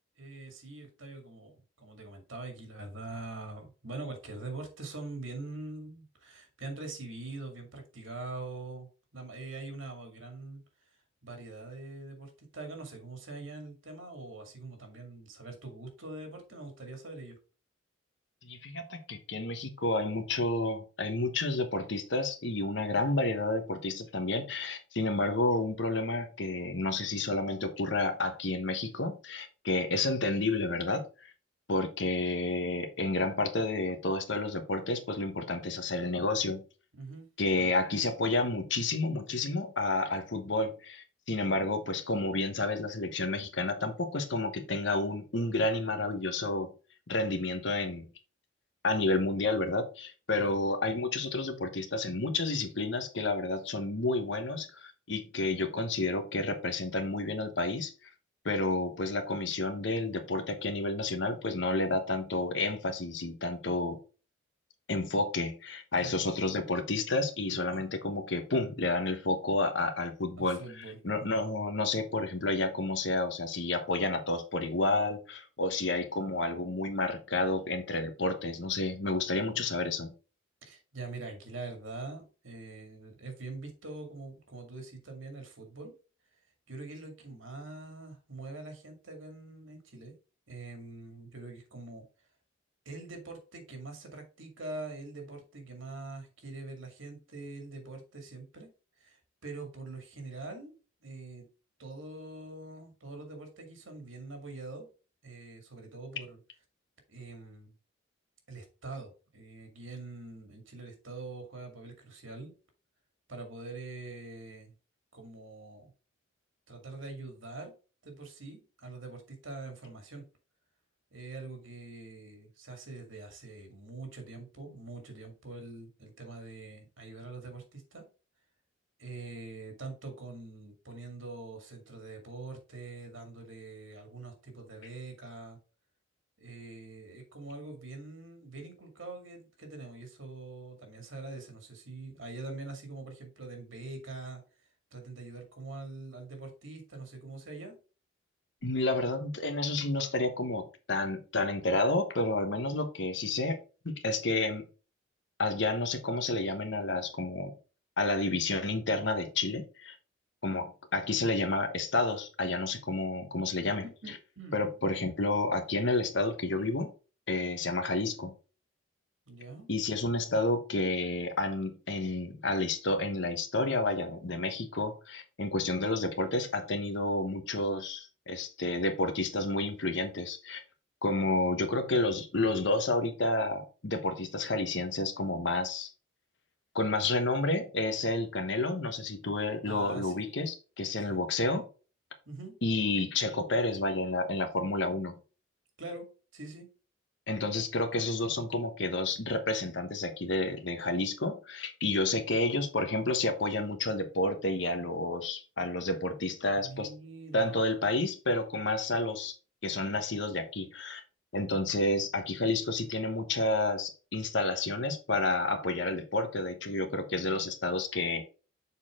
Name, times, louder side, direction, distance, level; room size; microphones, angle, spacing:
voice 1, 0.2-10.9 11.2-17.4 36.9-37.3 37.6-37.7 50.4-50.6 66.0-66.2 67.5-67.8 70.4-71.4 80.6-85.9 86.7-90.2 90.5-92.0 92.9-98.7 99.0-100.7 101.0-101.5 101.8-104.9 105.2-106.4 107.1-107.7 108.5-112.5 113.3-114.7 115.1-115.9 116.7-117.7 118.0-120.2 121.1-128.1 129.0-135.6 136.4-144.4 144.9-147.8 163.8-164.7 169.3-169.7 189.7-190.2 191.1-191.2 192.3-192.6 195.8-196.7 206.6-207.6, right 3 dB, 80° right, 2.2 m, -44 dB
voice 2, 18.4-31.3 31.7-36.6 37.4-46.7 47.1-48.1 48.8-57.9 58.4-64.0 64.9-70.6 71.0-80.1 148.6-154.7 155.4-157.5 158.0-160.0 160.4-163.8 164.5-166.9 167.3-168.3 169.7-180.6 181.0-185.9 186.7-191.7 192.6-195.1 197.3-206.9 207.3-209.3 209.6-211.0 211.3-218.2, left 2 dB, 65° left, 1.1 m, -30 dB
7.0 x 4.4 x 3.6 m
head